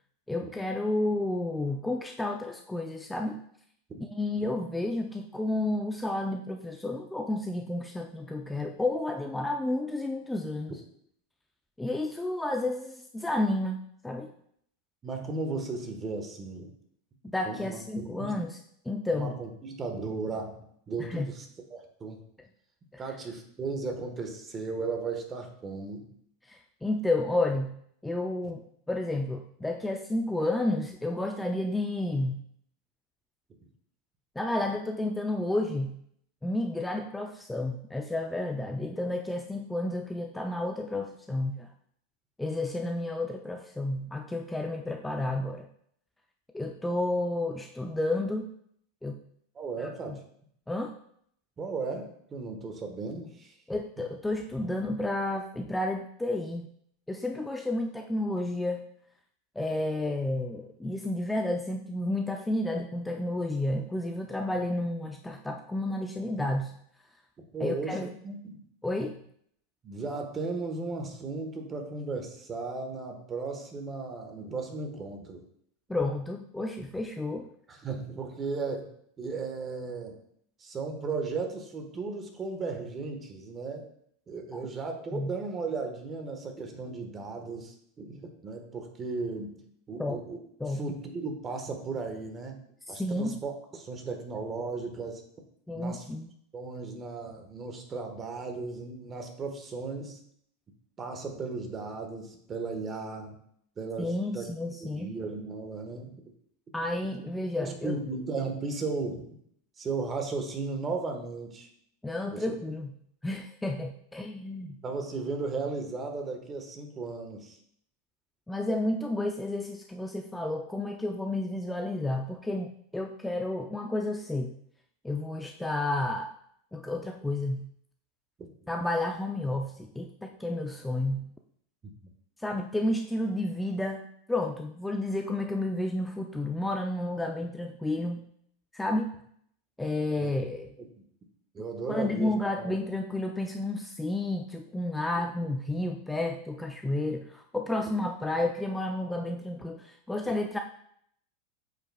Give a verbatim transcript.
Eu quero conquistar outras coisas, sabe? E eu vejo que com o salário de professor eu não vou conseguir conquistar tudo o que eu quero, ou vai demorar muitos e muitos anos. E isso às vezes desanima, sabe? Mas como você se vê assim, Daqui a uma cinco conquista- anos, uma então, conquistadora, deu tudo certo, Kate fez e aconteceu, ela vai estar como? então, olha, eu, por exemplo, daqui a cinco anos eu gostaria de, na verdade, eu estou tentando hoje migrar de profissão, essa é a verdade. Então, daqui a cinco anos eu queria estar na outra profissão já, exercendo a minha outra profissão. Aqui eu quero me preparar agora. Eu estou estudando, eu, Qual é, Kate? hã? Qual é? Que eu não estou sabendo. Eu estou estudando para ir para a área de T I. Eu sempre gostei muito de tecnologia, é, e assim, de verdade, sempre tive muita afinidade com tecnologia. Inclusive, eu trabalhei numa startup como analista de dados. Aí eu Poxa, quero. Oi? já temos um assunto para conversar na próxima, no próximo encontro. Pronto. Oxe, fechou. Porque é, é, são projetos futuros convergentes, né? Eu eu já estou dando uma olhadinha nessa questão de dados, né? Porque o, Top, o, o top. futuro passa por aí, né? As Sim, transformações tecnológicas sim, nas sim. funções, na, nos trabalhos, nas profissões, passa pelos dados, pela I A, pelas Sim, sim, sim. tecnologias novas, né? Aí, veja, eu. Desculpe, interrompi seu, seu raciocínio novamente. Não, Você tranquilo. estava se vendo realizada daqui a cinco anos. Mas é muito bom esse exercício que você falou. Como é que eu vou me visualizar? Porque eu quero. Uma coisa eu sei. Eu vou estar. Outra coisa. Trabalhar home office. Eita, que é meu sonho. Sabe? Ter um estilo de vida. Pronto. Vou lhe dizer como é que eu me vejo no futuro. Morando num lugar bem tranquilo. Sabe? É, Eu quando eu digo um adoraria lugar bem tranquilo, eu penso num sítio, com água, um rio perto, cachoeira. Ou próximo à praia. Eu queria morar num lugar bem tranquilo. Gostaria de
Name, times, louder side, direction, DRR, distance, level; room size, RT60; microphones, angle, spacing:
voice 1, 0.3-3.4 4.1-10.8 11.8-14.3 17.2-18.6 18.9-19.3 21.0-21.3 22.9-23.0 26.5-27.8 28.0-32.4 34.4-36.0 36.4-41.7 42.4-45.7 46.5-48.5 49.0-49.2 49.8-50.2 50.7-50.9 53.7-56.7 57.1-58.8 59.6-66.7 67.6-68.1 68.8-69.2 75.9-77.5 84.5-84.6 85.1-85.3 90.0-90.2 90.6-90.8 92.9-93.4 95.7-96.3 104.0-105.1 106.7-108.0 112.0-112.9 113.2-114.8 118.5-124.5 125.0-126.3 126.7-127.7 128.7-131.3 132.4-138.2 138.7-139.1 139.8-140.7 141.9-150.6, left 2 dB, 5° left, 3 dB, 0.5 m, -31 dB
voice 2, 15.0-16.7 17.4-18.4 19.1-20.5 20.9-22.2 23.0-26.1 49.5-50.2 51.6-53.5 67.4-68.7 69.8-75.4 77.7-78.9 79.2-80.2 80.6-83.8 84.3-89.5 89.9-92.6 92.9-95.2 95.7-96.0 96.5-100.2 101.0-103.4 103.8-104.5 104.8-106.1 107.6-109.3 109.8-111.7 112.3-112.5 114.8-117.6 128.4-128.5 131.8-131.9 140.2-140.3 141.5-142.7 150.2-150.3, right 4 dB, 25° right, 4 dB, 1.4 m, -36 dB
8.5 x 5.7 x 2.4 m, 0.67 s
hypercardioid pair, 110°, 0 cm